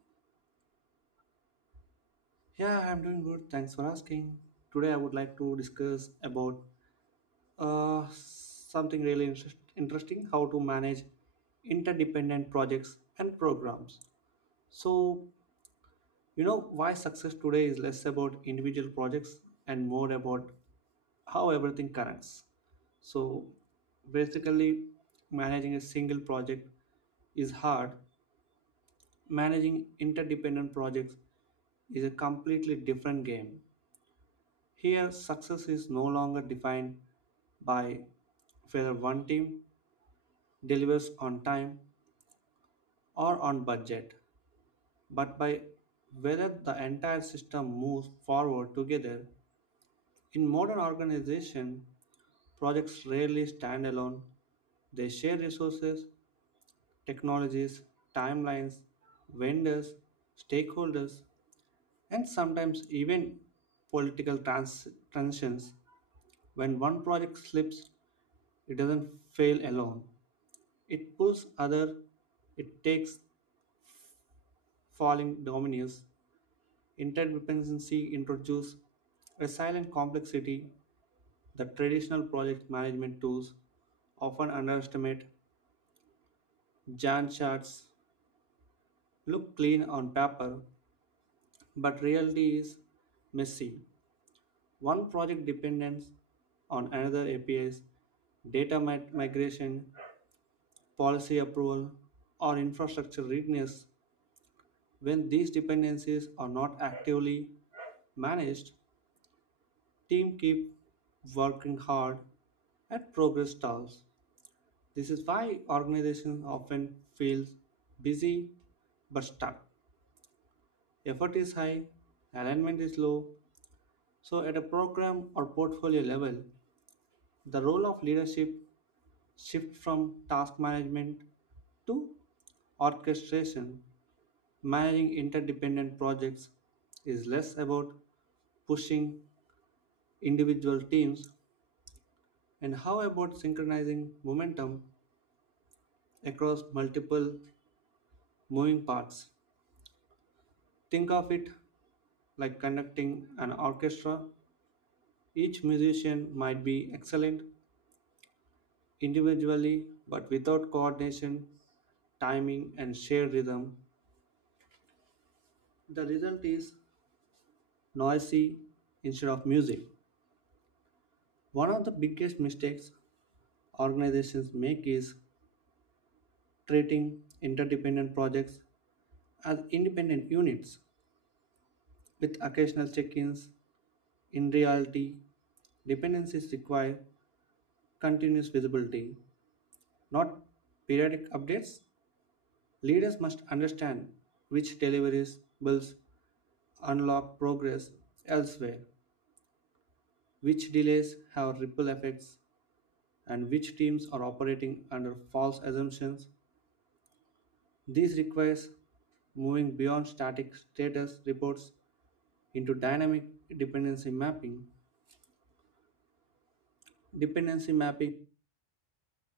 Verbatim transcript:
Yeah, I'm doing good. Thanks for asking. Today, I would like to discuss about uh, something really interest- interesting: how to manage interdependent projects and programs. So, you know why success today is less about individual projects and more about how everything connects. So, basically, managing a single project is hard. Managing interdependent projects is a completely different game. Here, success is no longer defined by whether one team delivers on time or on budget, but by whether the entire system moves forward together. In modern organization, projects rarely stand alone. They share resources, technologies, timelines, vendors, stakeholders, and sometimes even political trans- transitions. When one project slips, it doesn't fail alone. It pulls other, it takes falling dominoes. Interdependency introduces a silent complexity that traditional project management tools often underestimate. Gantt charts look clean on paper, but reality is messy. One project depends on another A P Is, data mi- migration, policy approval, or infrastructure readiness. When these dependencies are not actively managed, team keep working hard and progress stalls. This is why organizations often feel busy but stuck. Effort is high, alignment is low. So at a program or portfolio level, the role of leadership shifts from task management to orchestration. Managing interdependent projects is less about pushing individual teams and how about synchronizing momentum across multiple moving parts. Think of it like conducting an orchestra. Each musician might be excellent individually, but without coordination, timing, and shared rhythm, the result is noisy instead of music. One of the biggest mistakes organizations make is treating interdependent projects as independent units with occasional check ins. In reality, dependencies require continuous visibility, not periodic updates. Leaders must understand which deliveries bills unlock progress elsewhere, which delays have ripple effects, and which teams are operating under false assumptions. This requires moving beyond static status reports into dynamic dependency mapping. Dependency mapping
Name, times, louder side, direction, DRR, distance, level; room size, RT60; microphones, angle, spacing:
voice 1, 2.6-4.4 4.7-6.5 7.6-11.0 11.6-14.0 14.7-15.2 16.4-19.3 19.7-20.4 21.3-22.4 23.0-23.4 24.1-24.8 25.3-26.6 27.3-27.9 29.3-31.1 31.9-33.6 34.8-36.9 37.6-38.0 38.7-39.5 40.6-41.8 43.2-44.0 45.1-45.6 46.1-49.2 50.3-51.8 52.6-54.2 54.9-56.0 57.1-57.8 58.1-58.7 59.3-59.9 60.5-61.1 62.1-63.3 63.9-64.8 65.1-65.7 66.6-67.8 68.7-69.1 69.3-70.0 70.9-71.9 72.6-73.1 75.0-76.0 77.0-78.7 79.4-80.7 81.5-83.5 84.2-85.2 86.9-87.8 89.3-90.6 91.8-92.7 93.3-93.8 94.8-96.0 96.7-97.8 98.4-100.1 101.0-101.9 102.4-103.8 105.0-107.5 107.7-108.6 110.1-110.7 111.2-112.2 112.9-114.0 115.0-116.9 117.2-117.5 118.0-118.4 119.1-119.5 121.0-121.8 122.3-123.2 124.3-126.4 127.4-128.5 129.4-131.2 131.9-132.1 132.8-133.8 134.6-136.5 137.0-137.9 138.7-139.1 140.2-141.2 142.6-144.8 146.2-147.4 148.5-149.2 150.9-151.5 152.4-154.2 155.3-157.4 159.0-161.4 162.2-163.7 165.9-166.7 167.9-168.6 169.0-169.8 171.5-172.8 173.8-175.1 176.7-177.1 177.4-178.5 179.4-180.8 182.2-183.4 184.3-185.1 185.8-187.0 188.0-189.1 190.1-190.3 190.9-191.8 192.8-194.1 194.5-195.3 195.6-195.9 196.8-197.9 198.2-198.8 200.4-202.2 203.3-206.2 207.9-208.7 209.3-211.7 212.5-213.2 213.5-214.6 217.1-218.1, right 6 dB, 55° right, 8 dB, 1.7 m, -31 dB
21.5 x 7.6 x 5.3 m, 0.34 s
omnidirectional pair, 1.2 m